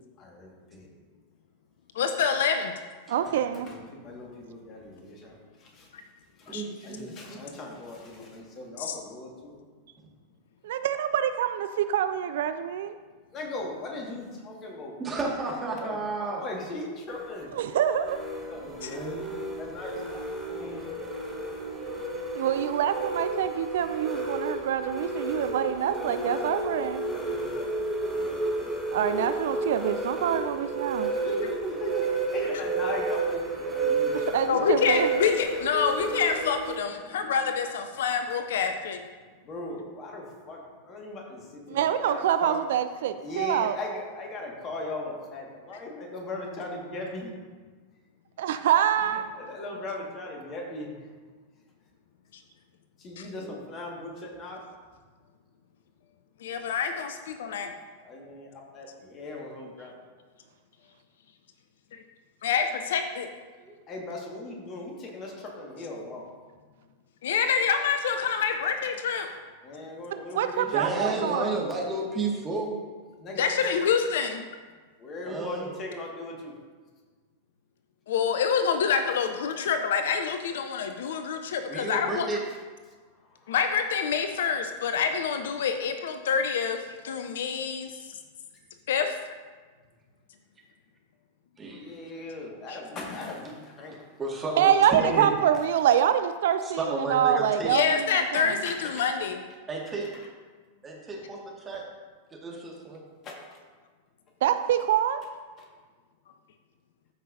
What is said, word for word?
are paid. What's the eleventh? Okay. I know people get education. Nigga, ain't nobody coming to see Carlia graduate. Nigga, what are you talking about? Like, she tripping. Well, you last time I checked, you tell me you was going to her graduation. You inviting us like that's our friend. All right, now she don't chill, bitch. Don't call her no bitch now. I know we can't, we can't. No, we can't fuck with them. Her brother did some flying broke ass shit. Bro, why the fuck? I ain't about to sit here. Man, we gonna clubhouse with that shit. Yeah, chill out. I, I gotta call y'all. Why is little brother trying to get me? That little brother trying to get me. She did some flying broke shit now. Yeah, but I ain't gonna speak on that. I mean, I'm asking. Yeah, we're home, bro. Man, I protected. Hey, bro, so what we doing? We taking this trip on the hill, bro. Yeah, nigga, y'all might as well come on my birthday trip. Man, what, what trip y'all going on? White little P four. That shit in Houston. Where are you taking on doing too? Well, it was gonna be like a little group trip, but like I low-key don't want to do a group trip because I don't want. My birthday May first, but I've been gonna do it April thirtieth through May fifth. Yeah, that'll be, that'll be great. Hey, y'all need to come for real. Like, y'all need to start seeing it all. Like, yeah, it's that Thursday through Monday. Hey, T, hey, T, what's the chat? Get this shit for me. That's T-Quan?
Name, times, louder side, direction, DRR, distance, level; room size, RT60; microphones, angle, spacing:
voice 1, 0.2-0.9 3.5-5.9 6.4-9.6 13.3-15.0 15.8-17.6 18.5-19.1 19.6-20.9 25.8-28.4 31.1-35.3 39.4-42.6 43.2-47.3 49.1-50.9 53.0-54.6 58.0-59.9 63.9-66.2 69.6-71.2 73.2-74.0 75.0-76.5 83.3-83.5 91.6-94.0 98.4-99.0 100.1-100.3 103.2-103.6 105.6-105.7, left 2 dB, 30° left, 0 dB, 1.8 m, -39 dB
voice 2, 1.9-2.7 6.5-6.6 8.8-8.9 18.8-19.0 34.5-39.0 53.2-53.3 56.4-57.7 61.9-62.0 62.4-63.3 67.2-69.3 73.4-74.4 78.1-82.3 83.5-87.9 88.9-89.2 92.7-92.8 97.7-99.4, left 6 dB, 60° left, 7 dB, 0.5 m, -27 dB
voice 3, 3.1-3.7 10.6-13.0 17.5-18.2 22.3-27.0 28.9-31.1 34.1-35.1 41.7-43.8 48.4-49.4 70.3-71.6 94.6-98.1 98.3-98.6 104.4-105.2, right 9 dB, 55° right, 11 dB, 0.3 m, -25 dB
voice 4, 6.5-7.5 15.0-16.4 18.7-19.2 37.0-37.3 53.4-53.5 63.6-63.8 70.7-72.7 75.2-75.7 81.7-82.4 87.9-88.1 91.6-92.0 94.2-95.3 96.6-97.8 99.7-100.0 100.8-101.4 101.6-101.8 102.4-103.0, right 2 dB, 20° right, -2 dB, 1.9 m, -32 dB
sound 1, 17.1-36.8, right 2 dB, ahead, 1.4 m, -32 dB
13.5 x 5.6 x 2.7 m, 1.4 s
figure-of-eight pair, 90°, 0 cm